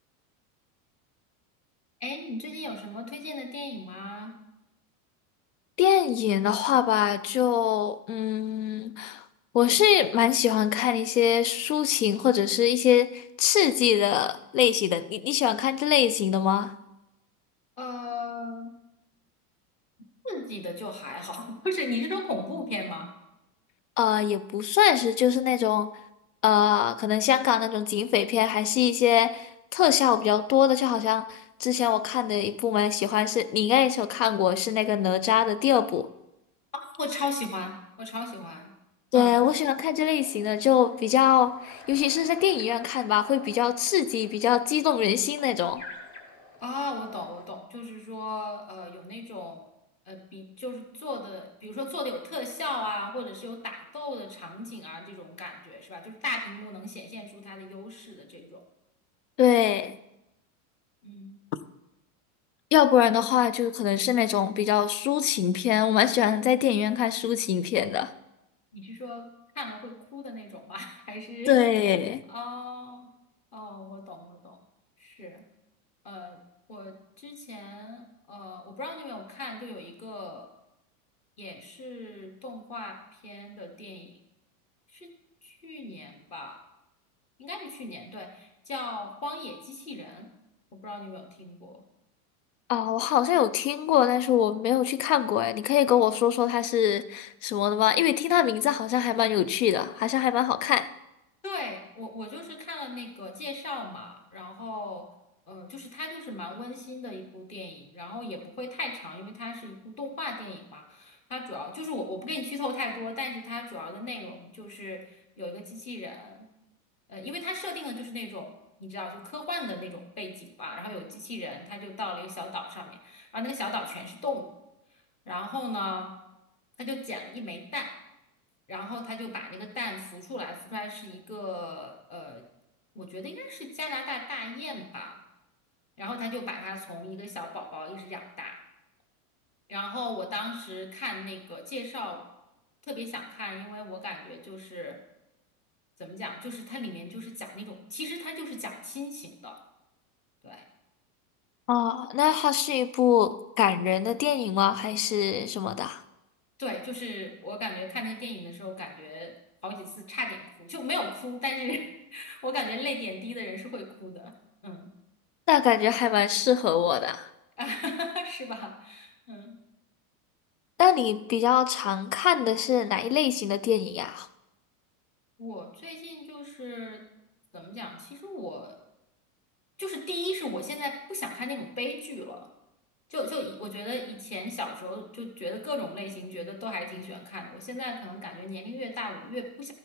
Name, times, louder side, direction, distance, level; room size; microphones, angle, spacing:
voice 1, 2.0-4.3 17.8-18.7 20.2-23.1 36.7-38.7 39.1-39.4 46.6-49.6 50.1-58.6 61.0-61.4 68.7-69.3 69.5-71.5 72.3-73.1 73.5-74.6 75.0-75.4 76.0-76.4 76.7-80.5 81.4-84.2 84.9-85.1 85.4-86.6 87.4-90.3 90.7-91.8 101.4-105.1 105.5-116.5 117.1-118.5 118.8-124.5 125.3-126.1 126.8-127.9 128.7-132.4 133.0-135.2 136.0-138.6 139.7-142.2 142.9-145.0 146.0-149.6 150.4-150.6 156.6-159.3 159.6-164.3 164.6-164.9 167.6-169.6 175.4-177.0 177.5-178.8 179.8-182.5 183.1-189.7, left 2 dB, 15° left, 0.7 m, -36 dB
voice 2, 5.8-9.2 9.5-16.7 24.0-25.9 26.4-36.1 39.1-45.8 59.4-60.0 62.7-68.1 71.5-72.2 92.7-100.9 151.7-153.3 153.6-156.0 165.5-167.3 170.8-174.3, left 11 dB, 60° left, 0.6 m, -23 dB
sound 1, 39.3-47.5, left 3 dB, 30° left, 1.5 m, -48 dB
13.5 x 5.3 x 4.6 m
supercardioid pair, 170°, 45 cm